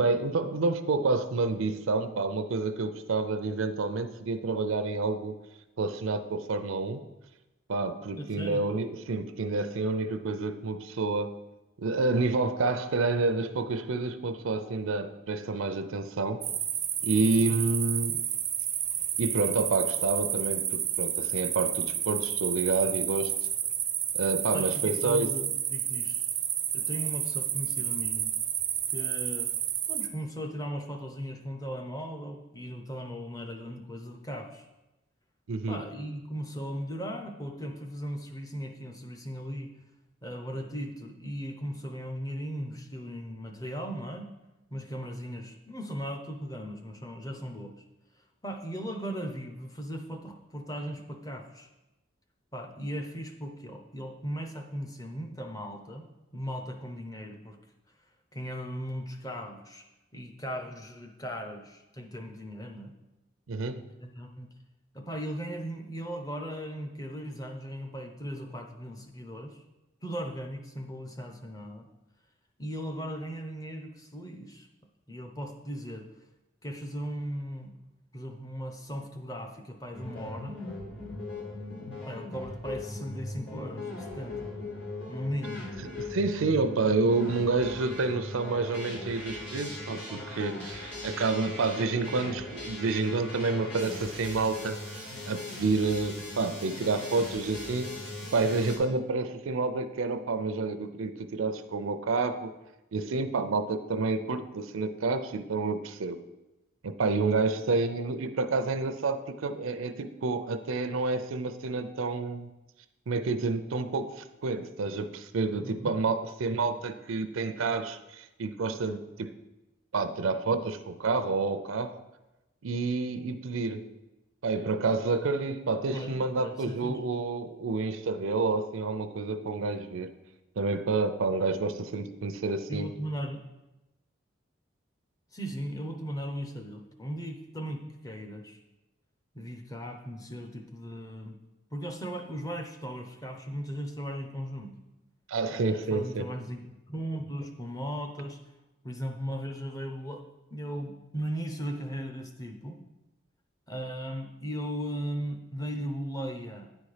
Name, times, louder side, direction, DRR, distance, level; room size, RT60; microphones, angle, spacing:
voice 1, 0.0-5.4 5.8-7.0 7.7-11.3 11.8-16.4 17.0-18.3 19.2-23.3 24.1-25.3 35.5-35.8 63.5-63.8 86.1-97.9 98.3-102.5 102.9-106.2 106.8-112.5 113.1-119.3 119.9-122.0 122.6-124.0 124.4-130.1 130.6-132.9 145.3-146.3, right 3 dB, 90° right, 10 dB, 0.5 m, -29 dB
voice 2, 8.1-8.6 22.8-23.0 24.5-26.2 26.7-28.3 28.9-29.5 29.9-34.6 35.7-39.7 40.2-44.3 44.7-47.7 48.4-51.7 52.5-57.6 58.3-59.9 60.1-62.9 64.0-64.5 64.9-69.6 70.0-71.9 72.6-74.7 75.1-76.1 76.6-77.7 78.1-80.6 82.1-84.5 85.1-85.7 115.6-116.0 125.9-127.0 132.7-133.4 135.3-138.6 139.3-141.4 141.7-144.7 145.5-148.4 148.8-150.2 150.5-152.8 153.7-156.7, equal, 15° left, 4 dB, 0.6 m, -37 dB
sound 1, 16.4-30.1, right 10 dB, 35° right, 0.5 m, -30 dB
sound 2, 79.9-98.8, left 2 dB, 60° left, 2.4 m, -39 dB
9.6 x 4.1 x 4.9 m, 1.0 s
head